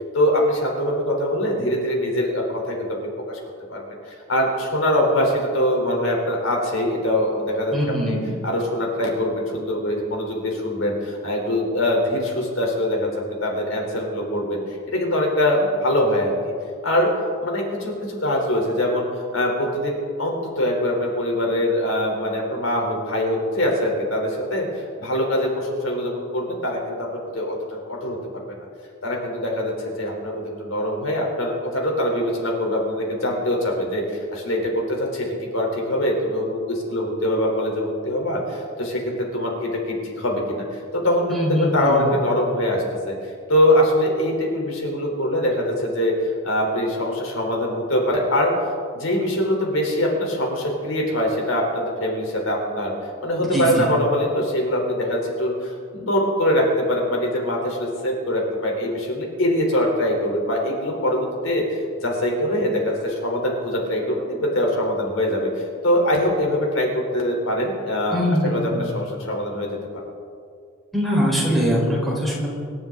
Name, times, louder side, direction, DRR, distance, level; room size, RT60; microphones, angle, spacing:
voice 1, 0.1-3.0 3.3-3.4 3.7-3.8 4.3-8.2 8.4-14.6 14.9-16.4 16.8-17.1 17.4-19.1 19.3-28.4 29.0-35.3 35.5-40.6 40.9-43.1 43.5-46.1 46.4-48.5 48.9-52.9 53.2-68.2 68.4-69.8, left 1 dB, 90° left, 0 dB, 4.1 m, -23 dB
voice 2, 7.7-8.4 41.3-42.3 53.4-53.9 68.1-68.9 70.9-72.5, equal, ahead, -5 dB, 4.6 m, -23 dB
25.5 x 12.5 x 4.0 m, 2.2 s
head